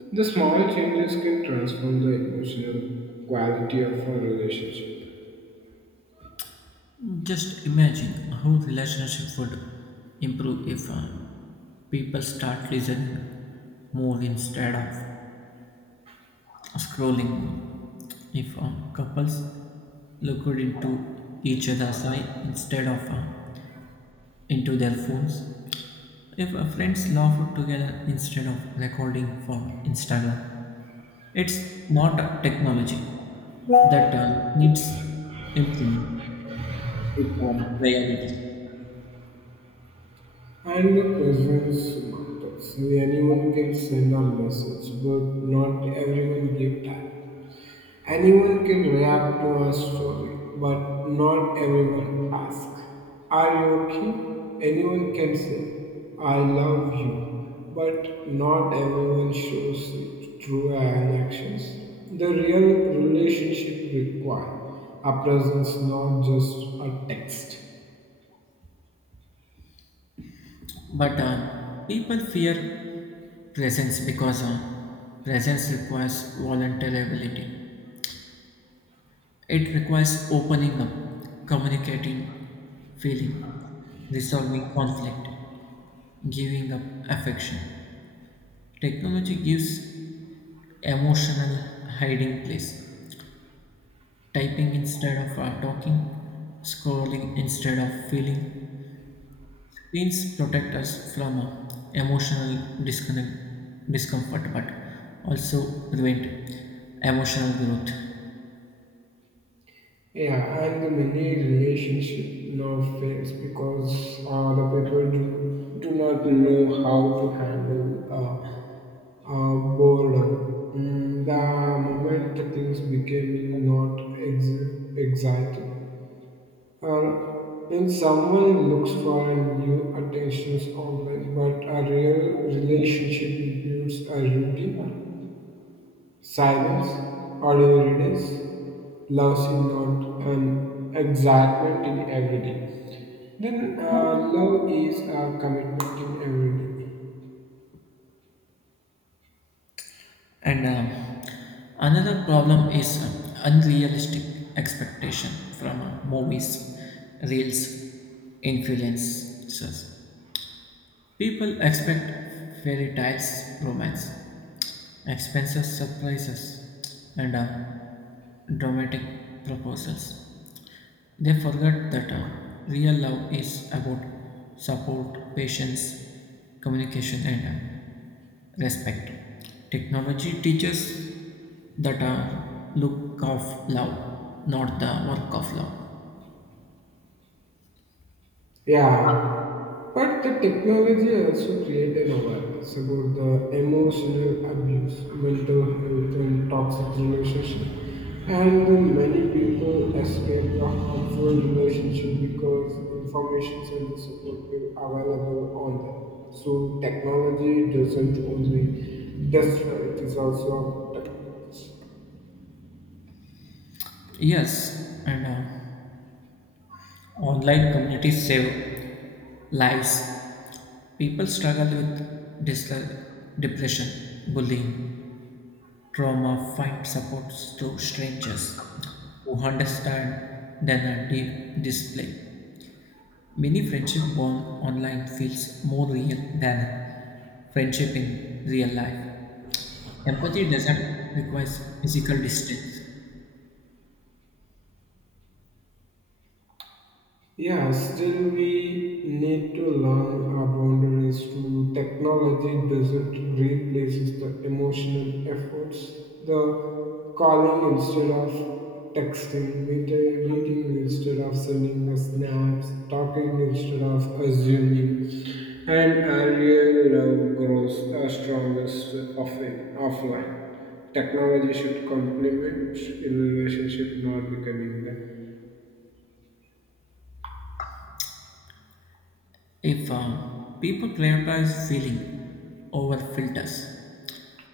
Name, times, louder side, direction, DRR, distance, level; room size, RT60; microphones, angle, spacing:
voice 1, 0.1-2.8 3.3-4.8 6.2-6.3 16.1-16.2 35.3-35.9 36.2-37.6 38.8-39.0 40.2-40.3 40.6-47.0 47.5-52.8 53.3-54.2 54.6-55.7 56.2-57.2 57.7-58.0 58.2-60.0 60.4-61.7 62.1-64.5 65.0-67.6 82.9-83.0 84.0-84.1 110.1-115.4 115.7-118.6 119.2-120.4 120.7-125.7 126.8-127.3 127.7-134.9 136.2-137.0 137.4-138.4 139.1-139.9 140.2-140.6 140.9-142.6 143.4-146.7 188.7-189.1 189.9-206.0 206.4-211.9 216.7-216.8 239.4-239.5 247.4-255.9 256.2-256.6 257.2-258.4 258.9-270.3 270.9-275.0, right 1 dB, 25° right, 4 dB, 0.6 m, -23 dB
voice 2, 7.0-9.6 10.2-11.2 11.9-13.2 13.9-14.9 16.5-17.6 18.3-19.4 20.2-21.1 21.4-23.3 24.5-25.4 25.7-25.8 26.4-30.4 31.3-33.0 33.7-35.0 35.5-36.1 37.2-38.4 60.9-61.0 70.4-70.5 70.9-71.6 71.9-72.7 73.5-74.7 75.3-77.5 78.0-78.2 79.5-81.0 81.5-82.4 83.0-83.7 84.1-85.3 86.2-87.7 88.8-89.8 90.8-92.7 94.3-96.1 96.6-98.5 99.9-101.5 101.9-103.4 103.9-106.7 107.0-108.1 143.9-144.1 150.0-150.1 150.4-154.3 154.6-157.7 158.4-159.8 160.3-160.4 161.2-164.1 164.6-164.7 165.0-166.6 166.8-167.6 168.5-169.1 169.5-170.1 170.7-170.9 171.2-172.4 172.7-174.1 174.6-175.9 176.6-177.7 178.6-179.1 179.7-181.1 181.8-182.4 182.7-184.0 184.4-185.7 189.0-189.1 213.7-214.7 215.1-215.5 216.8-218.6 219.5-220.0 221.0-222.0 222.4-223.0 223.4-224.0 224.3-224.8 225.9-228.5 228.8-228.9 229.3-230.2 230.6-232.1 232.6-232.7 233.4-236.7 237.5-239.0 239.5-239.7 240.0-240.9 241.1-242.8 277.6-277.7 278.0-278.1 279.6-280.3 280.6-282.1 282.7-283.7 284.1-284.2, left 4 dB, 30° left, 6 dB, 0.3 m, -25 dB
9.1 x 6.1 x 5.3 m, 2.8 s
head